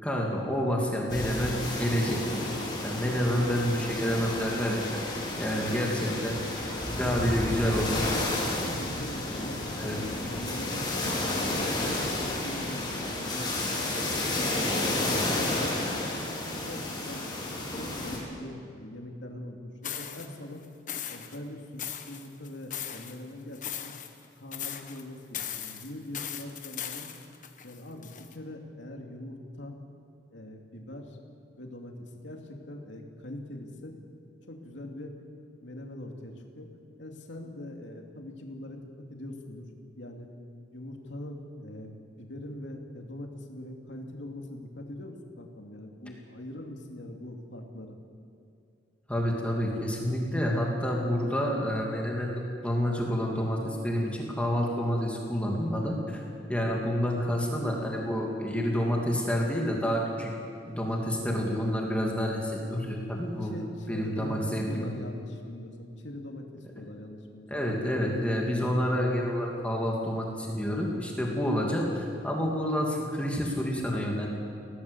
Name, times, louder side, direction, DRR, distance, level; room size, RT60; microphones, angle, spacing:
voice 1, 0.0-2.5 2.8-5.0 5.4-6.4 6.8-8.0 8.7-8.8 9.8-10.0 49.1-56.2 56.5-60.3 60.7-63.5 63.9-64.9 67.5-74.3, equal, 5° left, -1 dB, 2.7 m, -28 dB
sound 1, 1.1-18.2, left 2 dB, 25° left, 5.1 m, -31 dB
voice 2, 5.6-7.6 7.9-11.3 11.7-15.9 16.5-20.6 21.1-23.9 24.3-27.1 27.6-29.8 30.3-31.2 31.6-34.0 34.4-35.1 35.6-36.7 37.0-38.8 39.1-39.7 39.9-40.3 40.7-48.0 63.4-68.2, left 1 dB, 80° left, 2 dB, 2.8 m, -42 dB
sound 2, 19.8-20.3 20.9-21.4 21.8-23.1 23.5-24.2 24.5-25.0 25.3-28.3, left 9 dB, 45° left, 1.4 m, -38 dB
22.5 x 18.0 x 8.2 m, 2.4 s
head